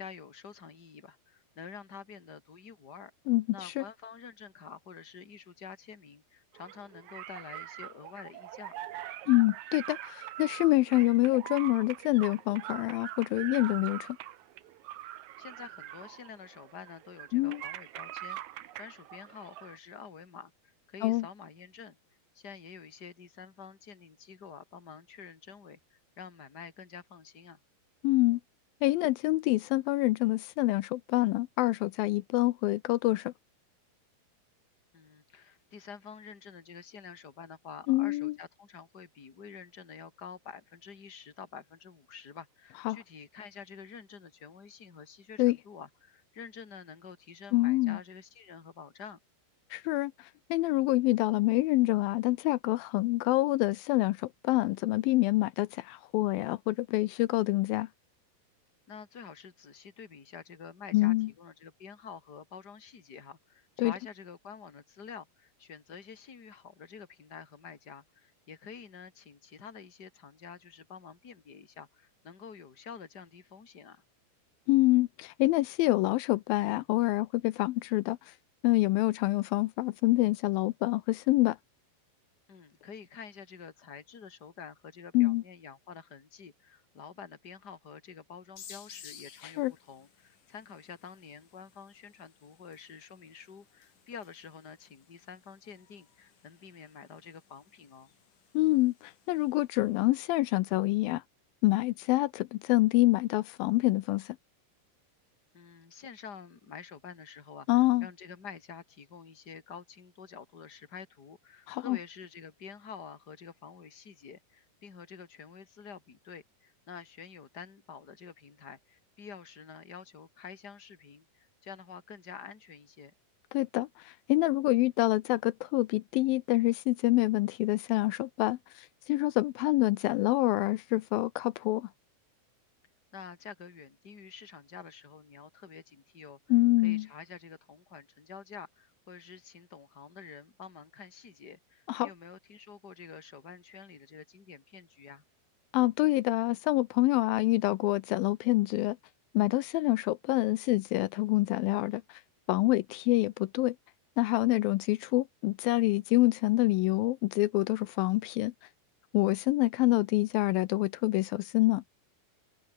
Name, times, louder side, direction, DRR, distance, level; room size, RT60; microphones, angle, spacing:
voice 1, 0.0-3.1 3.5-8.8 15.4-22.0 22.3-27.6 34.9-49.2 58.9-74.0 82.5-98.1 105.5-123.1 133.1-136.4 136.8-145.2, left 6 dB, 25° left, 2.9 m, -48 dB
voice 2, 3.3-3.8 9.3-14.2 17.3-17.6 21.0-21.3 28.0-28.4 28.8-33.3 37.9-38.3 42.9-43.0 45.4-45.6 47.5-48.0 49.7-57.9 60.9-61.3 63.8-63.9 74.7-78.2 78.6-81.6 85.1-85.4 89.4-89.7 98.5-101.2 101.6-104.4 107.7-108.1 111.7-112.0 123.5-131.9 136.5-137.1 141.9-142.1 145.7-149.0 149.3-152.2 152.5-153.8 154.2-158.5 159.1-161.8, left 19 dB, 80° left, 2.1 m, -26 dB
sound 1, 6.5-19.8, right 13 dB, 70° right, 1.8 m, -43 dB
sound 2, 88.6-99.9, left 8 dB, 55° left, 3.7 m, -56 dB
open air
omnidirectional pair, 4.7 m